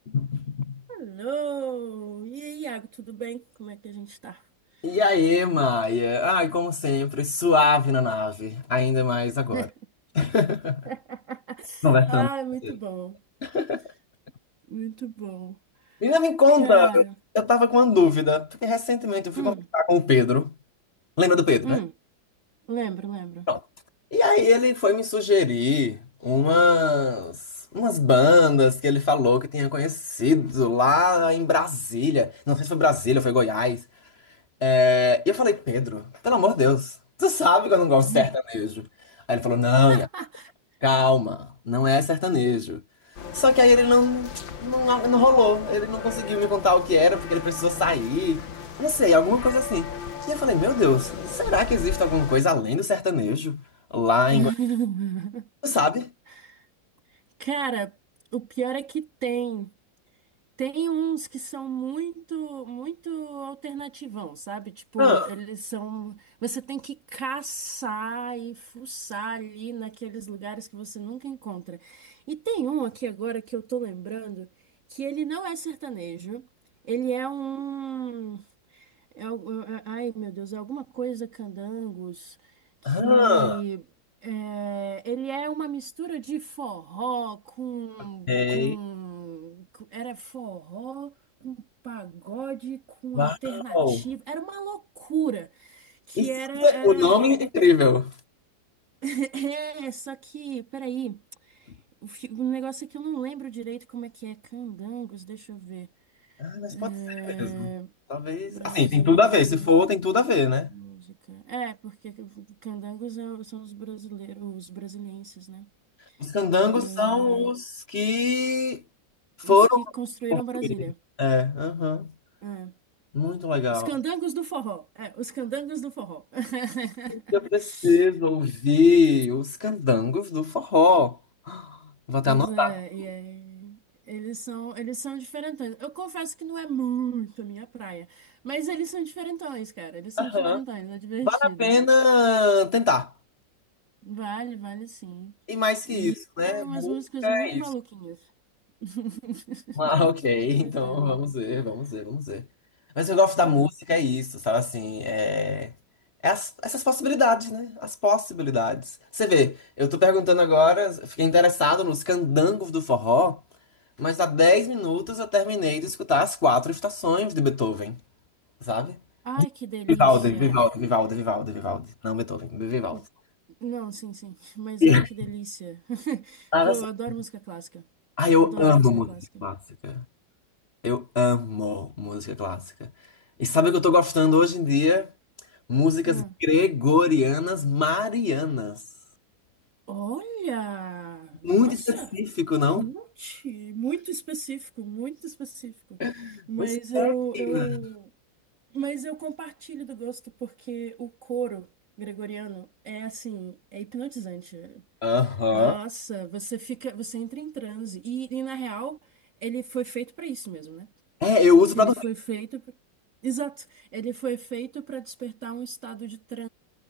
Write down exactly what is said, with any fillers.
Alô! E aí, Iago, tudo bem? Como é que a gente tá? E aí, Maia? Ai, como sempre, suave na nave. Ainda mais agora. Conversando com Ai, muito você. bom, muito bom. Ainda me conta, Cara, eu tava com uma dúvida, porque recentemente eu fui hum, conversar com o Pedro. Lembra do Pedro, né? hum, lembro, lembro. Pronto. E aí ele foi me sugerir umas, umas bandas que ele falou que tinha conhecido lá em Brasília. Não sei se foi Brasília ou foi Goiás. É, E eu falei, Pedro, pelo amor de Deus, tu sabe que eu não gosto de sertanejo. Aí ele falou, não, calma, não é sertanejo. Só que aí ele não, não, não rolou, ele não conseguiu me contar o que era, porque ele precisou sair. Não sei, alguma coisa assim. E eu falei, meu Deus, será que existe alguma coisa além do sertanejo lá em Goiás? Sabe? Cara, o pior é que tem. Tem uns que são muito, muito alternativão, sabe? Tipo, Ah, eles são. Você tem que caçar e fuçar ali naqueles lugares que você nunca encontra. E tem um aqui agora que eu tô lembrando que ele não é sertanejo. Ele é um. É, al- é- ai, meu Deus, é alguma coisa candangos ah, que. É, ele é uma mistura de forró com, ei, com, com- era forró com pagode com uau! alternativo. Era uma loucura que Isso, era, é- o nome é era incrível. é, só que, peraí, o, fi- o negócio é que eu não lembro direito como é que é Candangos, deixa eu ver. Ah, mas pode ser mesmo. É, Talvez. Assim, tem tudo a ver. Se for, tem tudo a ver, brasileiros, né? música. É, porque Candangos é- são os brasileiros, os brasilienses, né? Os candangos são É, os que os foram que construíram construídos. Brasília. É, aham. É. Muito Os legal. candangos do forró. É, os candangos do forró. Eu preciso ouvir os candangos do forró. Vou até anotar. É, e é- eles são, eles são diferentões. Eu confesso que não é muito a minha praia, mas eles são diferentões, cara. Eles são Aham. diferentões, é Vale a divertido. pena tentar. Vale, vale sim. E mais que E isso, né? tem umas Música músicas é muito isso. maluquinhas. Ah, ok. Então É. vamos ver, vamos ver, vamos ver. Mas eu gosto da música, é isso, sabe assim? É, é as- essas possibilidades, né? As possibilidades. Você vê, eu tô perguntando agora, eu fiquei interessado nos candangos do forró, mas há dez minutos eu terminei de escutar as quatro estações de Beethoven, sabe? Ai, que Vivaldi, delícia. Vivaldi, Vivaldi, Vivaldi, Vivaldi. Não Beethoven, Vivaldi. Não, sim, sim. Mas ai, que delícia. Ah, Que eu você- adoro música clássica. ah, eu Adoro amo música música clássica. clássica. Eu amo música clássica. E sabe o que eu tô gostando hoje em dia? Músicas Ah. gregorianas marianas. Olha! Muito Nossa! específico, não? Cult! Muito específico, muito específico. Você Mas eu, imagina. eu, mas eu compartilho do gosto porque o coro gregoriano é assim, é hipnotizante, velho. Aham. Nossa, você fica, você entra em transe. E, e na real, ele foi feito pra isso mesmo, né? É, eu uso pra Ele dormir. foi feito. pra- Exato. Ele foi feito para despertar um estado de transe.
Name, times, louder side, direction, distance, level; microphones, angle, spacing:
voice 1, 0.1-0.8 4.8-9.7 10.1-10.9 11.8-12.3 13.4-13.8 16.0-17.0 17.3-20.5 21.2-21.8 23.5-23.6 24.1-27.4 27.7-33.8 34.6-36.9 37.2-38.9 39.3-40.1 40.8-42.8 43.3-44.3 44.6-48.4 48.8-49.9 50.3-53.6 53.9-54.5 55.6-56.1 65.0-65.3 82.8-83.6 88.3-88.8 93.1-94.0 96.2-96.3 96.6-98.1 106.4-107.7 108.1-110.7 116.2-118.8 119.5-119.8 120.3-120.4 121.2-122.1 123.1-123.9 127.1-131.2 131.5-131.8 132.1-132.7 140.2-140.6 141.3-143.1 145.5-147.6 149.8-152.4 153.0-155.7 156.2-158.8 159.1-163.4 164.0-168.0 168.7-169.0 169.4-169.5 169.9-173.0 174.8-175.1 176.5-176.8 178.2-179.1 179.4-179.6 179.8-180.0 180.8-182.9 183.4-185.1 185.7-188.8 191.4-192.9 196.0-197.8 205.0-205.8 211.2-211.9, left 4 dB, 40° left, 1.1 m, -21 dB
voice 2, 0.9-4.4 4.7-5.0 9.5-9.7 10.9-13.2 14.7-15.6 15.8-16.0 16.6-17.1 19.4-19.7 21.6-21.9 22.7-23.5 38.0-38.3 39.9-40.5 54.3-55.5 56.3-56.7 57.1-58.0 58.3-59.7 60.6-74.5 74.9-76.5 76.8-83.8 84.2-91.1 91.4-97.5 99.0-101.7 102.0-105.9 106.2-106.4 106.7-107.9 108.5-109.7 110.7-115.7 116.1-116.2 116.6-117.5 119.4-121.0 122.4-122.7 123.7-127.2 127.5-128.0 132.2-133.8 134.1-141.7 144.0-145.6 145.9-146.2 146.4-148.3 148.8-149.9 150.6-151.2 153.5-153.7 169.2-170.6 172.9-173.1 173.6-177.8 178.4-179.4 186.0-186.3 189.9-192.1 192.7-198.1 198.7-201.7 202.0-204.8 205.5-209.0 209.4-210.9 211.7-212.7 213.2-216.5, right 8 dB, 60° right, 0.9 m, -33 dB
sound 1, 43.2-52.4, left 7 dB, 80° left, 2.5 m, -35 dB
omnidirectional pair, 2.0 m